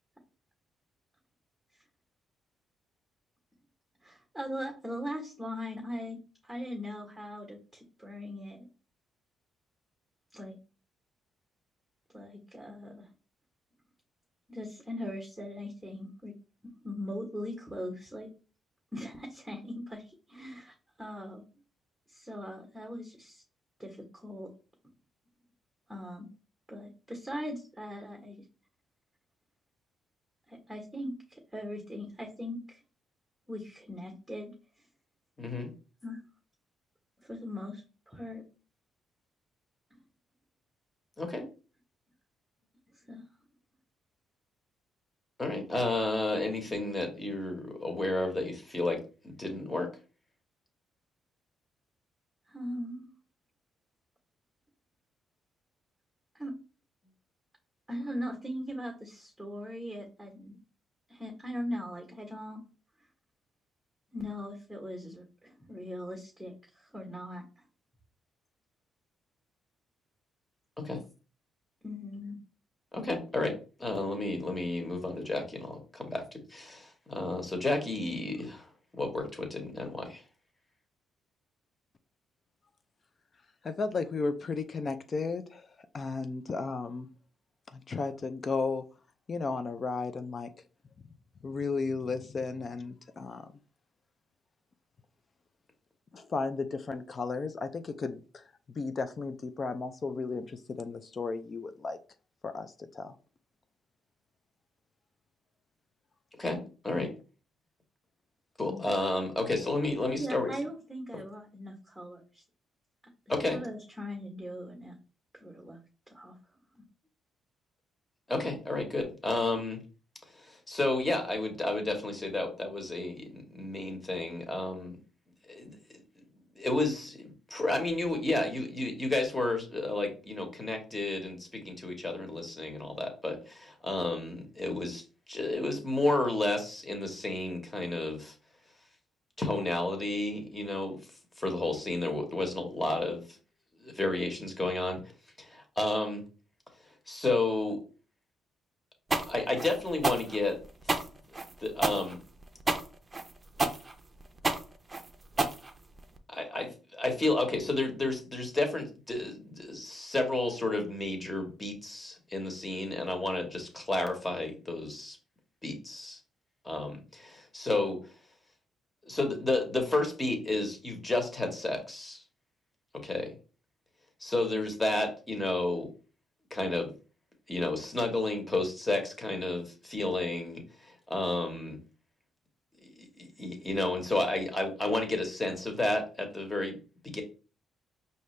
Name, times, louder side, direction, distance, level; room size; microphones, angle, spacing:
voice 1, 4.0-6.2 6.4-8.7 10.3-10.6 12.1-13.1 14.5-16.3 16.6-18.3 18.9-21.4 22.1-23.4 23.8-24.5 25.9-26.3 26.7-28.4 30.5-32.8 33.5-34.5 36.0-36.2 37.2-38.4 39.9-40.0 43.1-43.2 52.5-53.1 56.3-56.5 57.9-60.6 61.1-62.6 64.1-67.6 71.8-72.4 78.3-78.4 110.2-112.4 113.3-115.0 115.3-115.8 116.1-116.3, equal, 5° right, 1.2 m, -40 dB
voice 2, 35.4-35.7 41.2-41.5 45.4-49.0 49.4-49.9 70.8-71.0 72.9-76.2 76.5-78.6 79.0-80.2 106.4-107.1 108.6-110.5 113.3-113.6 118.3-119.8 120.3-125.0 125.5-125.8 126.5-135.0 135.3-138.3 139.4-141.0 141.4-143.4 143.8-145.0 145.4-146.2 147.1-147.8 149.2-150.6 151.6-152.2 156.3-165.2 165.6-166.2 166.6-168.0 169.1-172.2 172.9-173.3 174.2-175.9 176.5-176.9 177.5-181.8 182.8-186.8 187.0-187.2, left 2 dB, 20° left, 1.4 m, -31 dB
voice 3, 83.6-85.7 85.9-87.1 87.7-88.8 89.3-90.5 91.4-93.4 96.1-98.4 98.8-102.0 102.4-103.1 108.7-108.9, left 4 dB, 40° left, 0.4 m, -34 dB
sound 1, 149.1-156.2, right 2 dB, 20° right, 0.6 m, -30 dB
5.0 x 2.7 x 3.2 m
cardioid pair, 90°, 0 cm